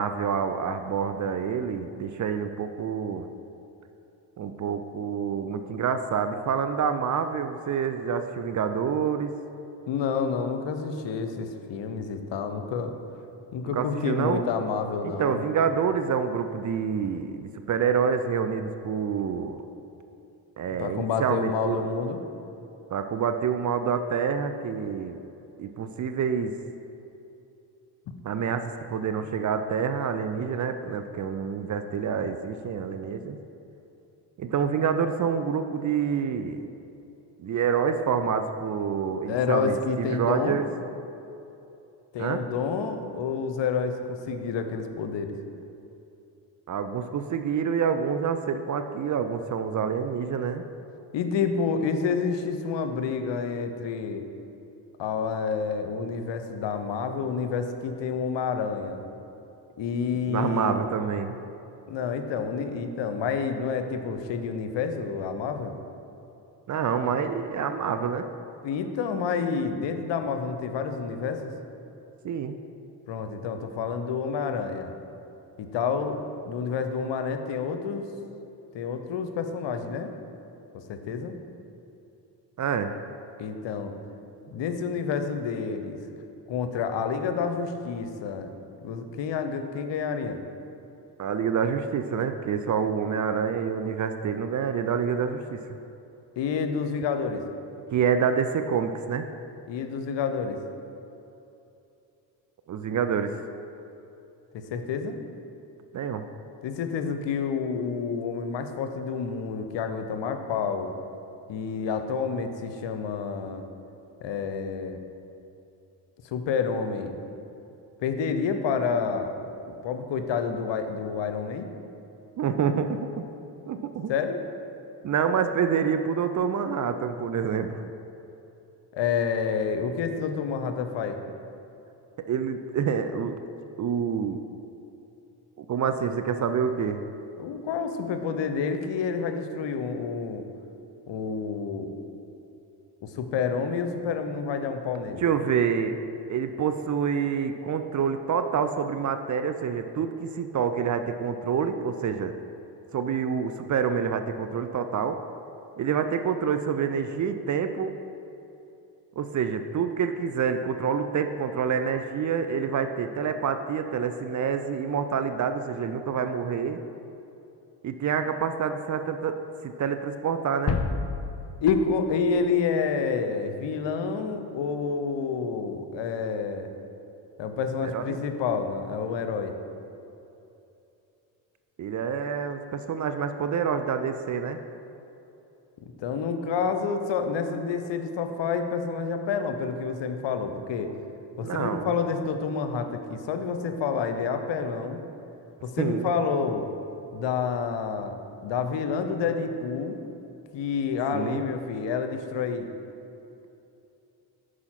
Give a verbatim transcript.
avião aborda ele, deixa ele um pouco, um pouco muito engraçado. E falando da Marvel, você já assistiu Vingadores? Não, não, nunca assisti esses filmes e tal, nunca, nunca, nunca curti muito a Marvel, não. Então, Vingadores é um grupo de, de super-heróis reunidos por... É, para combater o mal do mundo. Para combater o mal da Terra que, e possíveis ameaças que poderão chegar à Terra, alienígena, né? Porque no universo dele existem alienígenas. Então, Vingadores são um grupo de, de heróis formados por heróis que Steve Rogers. Tem um dom ou os heróis conseguiram aqueles poderes? Alguns conseguiram e alguns nasceram com aquilo, alguns são os alienígenas, né? E tipo, e se existisse uma briga entre a, é, o universo da Marvel, o universo que tem o Homem-Aranha e... Na Marvel também. Não, então, então, mas não é tipo cheio de universo a Marvel? Não, mas é a Marvel, né? Então, mas dentro da Marvel não tem vários universos? Sim. Pronto, então, eu tô falando do Homem-Aranha. E tal, no universo do Homem-Aranha tem outros, tem outros personagens, né? Com certeza? É. Então, nesse universo deles, contra a Liga da Justiça, quem, quem ganharia? A Liga da Justiça, né? Porque só o Homem-Aranha e o universo dele não ganharia da Liga da Justiça. E dos Vingadores? Que é da D C Comics, né? E dos Vingadores? Os Vingadores. Tem certeza? Nenhum. Tem certeza que o, o homem mais forte do mundo, que aguenta mais pau, e atualmente se chama é, Super-Homem, perderia para o pobre coitado do, do Iron Man? Sério? Não, mas perderia pro doutor Manhattan, por exemplo. É, o que esse doutor Manhattan faz? Ele... É, o, o... Como assim? Você quer saber o quê? Qual é o superpoder dele que ele vai destruir o... O, o super-homem e o super-homem não vai dar um pau nele? Deixa eu ver... Ele possui controle total sobre matéria, ou seja, tudo que se toca ele vai ter controle, ou seja... Sobre o super-homem ele vai ter controle total. Ele vai ter controle sobre energia e tempo. Ou seja, tudo que ele quiser, ele controla o tempo, controla a energia. Ele vai ter telepatia, telecinese, imortalidade, ou seja, ele nunca vai morrer. E tem a capacidade de se teletransportar, né? E, e ele é vilão ou é, é o personagem herói principal, né? É o herói? Ele é os personagens mais poderosos da D C, né? Então, no caso, só, nessa D C ele só faz personagem apelão, pelo que você me falou. Porque você não me falou desse doutor Manhattan aqui, só de você falar ele é apelão. Você Sim. me falou da, da vilã do Deadpool, que Sim. ali, meu filho, ela destrói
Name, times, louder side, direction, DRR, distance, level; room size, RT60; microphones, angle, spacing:
voice 1, 0.0-3.3 4.4-9.3 13.7-14.4 15.0-19.6 20.6-21.9 22.9-25.2 25.6-26.5 28.2-33.4 34.4-36.6 37.4-40.7 42.2-42.4 46.7-50.6 60.3-61.4 66.7-68.2 72.2-72.6 82.6-82.9 91.2-95.8 97.9-99.3 102.7-103.3 105.9-106.3 122.4-123.3 123.7-124.1 125.0-127.8 132.2-133.3 133.8-134.4 135.6-137.0 145.2-146.0 146.3-152.3 152.9-155.2 155.8-157.9 159.2-166.8 167.8-169.4 169.6-170.8 177.8-178.2 181.8-184.6 191.4-191.9 195.8-196.1 201.1-201.5, right 7 dB, 40° right, 8 dB, 0.4 m, -27 dB
voice 2, 9.9-12.9 13.5-15.4 20.8-22.2 39.3-40.6 42.1-45.4 51.1-54.2 55.0-59.0 59.8-60.8 61.9-65.7 68.6-71.5 73.1-74.9 75.6-78.1 78.7-80.1 80.7-81.3 83.4-83.9 84.5-86.0 86.5-88.5 88.8-90.4 96.4-97.4 99.7-100.6 104.5-105.2 106.6-110.9 111.5-113.7 114.2-115.0 116.2-117.2 118.0-119.3 119.7-121.7 124.1-124.4 128.9-131.2 137.4-140.5 141.1-142.0 143.0-145.2 171.6-176.7 177.4-179.5 185.8-190.9 191.4-195.0 195.6-196.7 197.1-198.2 198.4-200.0 200.5-202.7, left 5 dB, 60° left, 7 dB, 0.8 m, -29 dB
sound 1, 170.7-173.2, left 5 dB, 30° left, 0.5 m, -31 dB
6.1 x 4.8 x 5.8 m, 2.8 s
hypercardioid pair, 50°, 49 cm